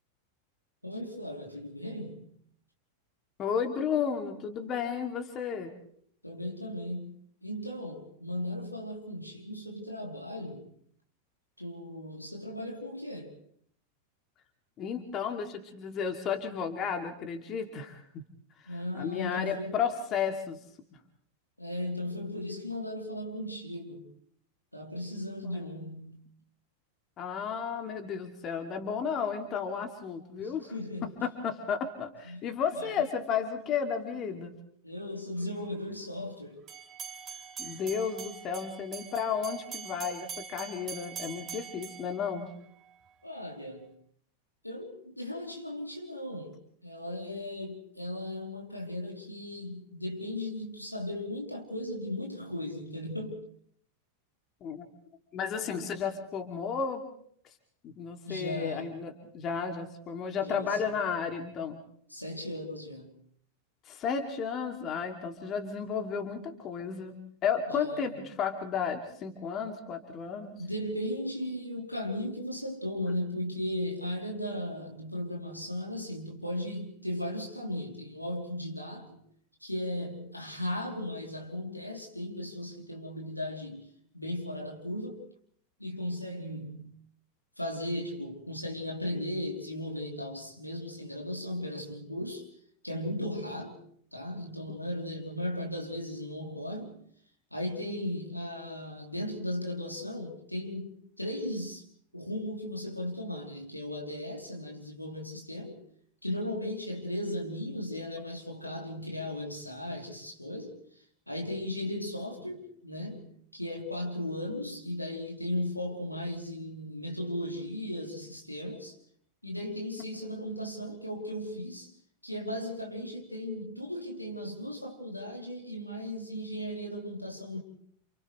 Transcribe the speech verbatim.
Oi, Flávia, tudo bem? Oi, Bruno, tudo bem? E você? Tô bem também. Então, mandaram falar contigo sobre trabalho. Tu, você trabalha com o quê? Então, deixa eu te dizer, eu sou advogada, acredita? A Ah, minha então área é foi, processos. é, então foi por isso que mandaram falar contigo. Tava precisando de um. Ah, meu Deus do céu, não é bom não, então, o assunto, viu? E você, você faz o que da vida? Eu sou desenvolvedor de software. Deus do céu, não sei nem para onde que vai essa carreira. É muito difícil, né, não? Olha, eu não- relativamente não. Ela é, ela é uma carreira que depende de tu saber muita coisa de muita coisa, entendeu? Mas assim, você já se formou? Você Já, ainda já, já se formou? Já já, trabalha na área, então? sete anos já. Sete anos? Ah, então você já desenvolveu muita coisa. É, quanto tempo de Já. faculdade? Cinco anos? Quatro anos? Depende o caminho que você toma, né? Porque a área da, de programação era assim, tu pode ter vários caminhos. Tem o autodidata, que é raro, mas acontece. Tem pessoas que têm uma habilidade bem fora da curva e conseguem fazer, tipo, conseguem aprender, desenvolver e tal, mesmo sem graduação, apenas com curso, que é muito raro, tá? Então, na maior, na maior parte das vezes não ocorre. Aí tem, a, dentro das graduações, tem três rumos que você pode tomar, né? Que é o A D S, Análise de Desenvolvimento de Sistema, que normalmente é três aninhos e ela é mais focada em criar website, essas coisas. Aí tem Engenharia de Software, né? Que é quatro anos, e daí tem um foco mais em metodologias e sistemas. E daí tem Ciência da Computação, que é o que eu fiz, que é basicamente tem tudo que tem nas duas faculdades e mais engenharia da computação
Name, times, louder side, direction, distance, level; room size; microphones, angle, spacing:
voice 1, 0.8-2.3 6.2-10.7 11.6-13.3 18.7-19.8 21.6-24.1 24.7-26.3 30.4-31.1 32.2-33.0 34.8-36.6 43.2-43.9 44.6-53.4 58.3-58.9 60.4-61.0 62.1-63.1 67.7-68.1 70.6-79.2 79.6-83.9 84.1-85.2 85.8-87.0 87.6-92.5 92.8-93.8 94.1-97.0 97.5-101.8 102.1-105.8 106.2-110.8 111.3-119.0 119.4-121.9 122.2-127.6, left 1 dB, 90° left, 3.2 m, -36 dB
voice 2, 3.4-5.7 14.8-18.2 18.6-20.6 25.4-25.7 27.2-30.7 31.0-34.5 37.6-42.5 54.6-54.9 55.3-57.0 57.8-61.8 63.9-67.1 67.4-70.6, left 6 dB, 30° left, 2.6 m, -33 dB
sound 1, 36.7-42.9, right 7 dB, 30° right, 4.0 m, -43 dB
29.5 x 29.0 x 3.3 m
figure-of-eight pair, 90°, 0 cm